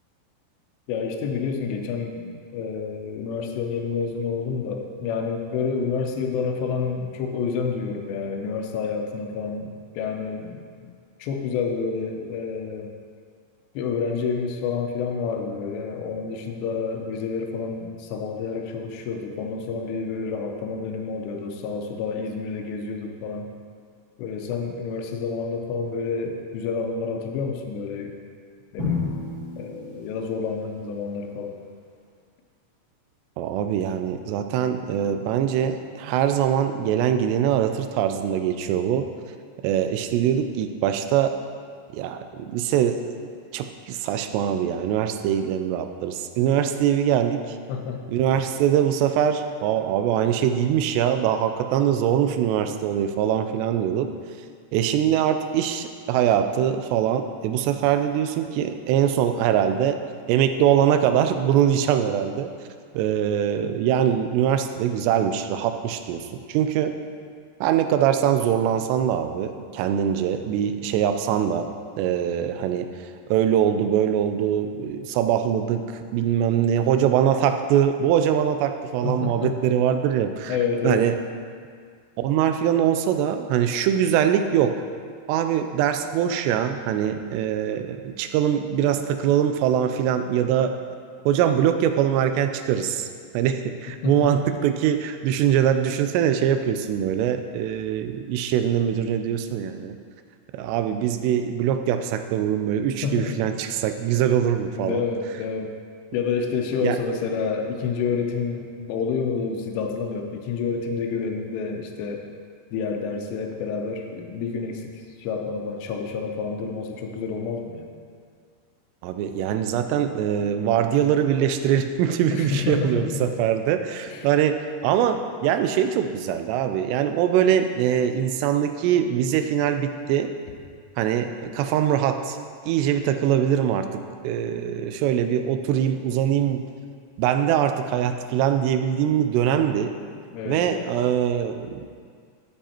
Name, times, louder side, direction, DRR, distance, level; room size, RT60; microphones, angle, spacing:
voice 1, 0.9-9.7 10.0-10.6 11.2-12.9 13.8-23.5 24.2-28.1 28.7-29.1 29.6-31.6 47.7-48.0 79.0-79.5 80.5-81.1 94.0-94.4 103.0-103.4 104.8-105.7 106.1-112.2 112.7-114.9 115.2-117.9 122.3-123.2 124.1-124.2 140.3-140.9, left 5 dB, 85° left, 3 dB, 2.9 m, -29 dB
Drum, 28.8-30.8, left 4 dB, 65° right, 4.2 m, -31 dB
voice 2, 33.4-39.1 39.6-41.4 41.9-43.2 43.5-47.6 48.1-54.1 54.7-60.0 60.3-62.5 62.9-66.9 67.6-71.7 72.0-72.9 73.3-80.6 80.8-81.1 82.2-84.8 85.3-90.7 91.3-93.1 93.3-100.0 100.5-105.0 106.8-107.0 119.0-130.3 131.0-132.4 132.7-136.7 137.2-139.9 140.5-141.9, right 9 dB, 85° right, 8 dB, 2.7 m, -23 dB
12.5 x 4.9 x 4.4 m, 2.1 s
omnidirectional pair, 4.9 m